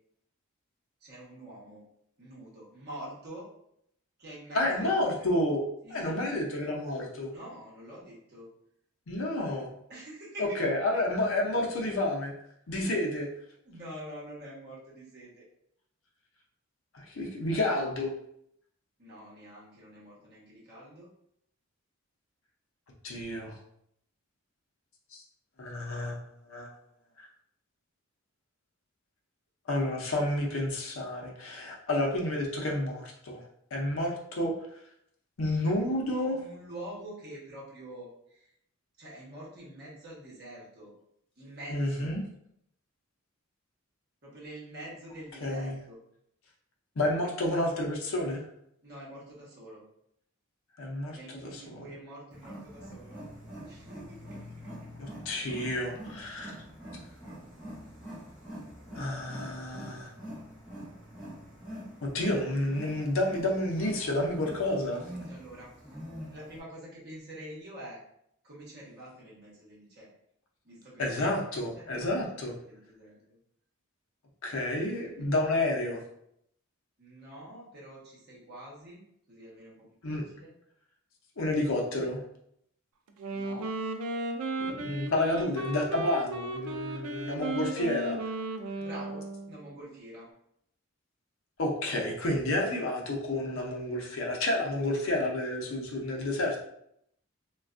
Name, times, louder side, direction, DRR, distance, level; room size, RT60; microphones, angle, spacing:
voice 1, 1.0-1.8 2.2-3.5 4.2-5.3 5.8-6.3 7.2-8.5 9.9-10.9 13.6-15.5 19.0-21.1 36.3-38.5 39.0-40.9 41.4-42.1 44.2-46.0 48.8-49.8 51.1-53.2 53.6-54.9 64.4-66.0 66.3-68.0 68.4-70.1 70.6-71.2 71.8-73.4 74.7-75.5 77.0-79.9 80.2-80.5 83.3-83.7 88.8-90.3, right 1 dB, 45° right, -6 dB, 1.0 m, -46 dB
voice 2, 4.5-5.6 5.9-7.3 9.1-9.7 10.4-12.3 12.7-13.3 16.9-18.1 23.0-23.6 25.1-25.2 25.6-26.2 26.5-26.7 27.2-27.3 29.7-33.4 33.7-34.5 35.4-36.4 41.7-42.2 45.4-45.8 47.0-48.4 50.8-51.2 51.4-51.8 55.0-56.5 58.9-60.1 62.0-65.0 71.0-72.5 74.4-76.0 80.0-80.2 81.4-82.2 84.6-88.2 91.6-96.6, left 1 dB, 65° left, 0 dB, 0.6 m, -30 dB
Wild animals, 52.3-66.6, equal, 5° right, 0.8 m, -45 dB
Wind instrument woodwind instrument, 83.1-89.6, right 2 dB, 80° right, 0.4 m, -35 dB
3.2 x 2.2 x 2.4 m, 0.74 s
head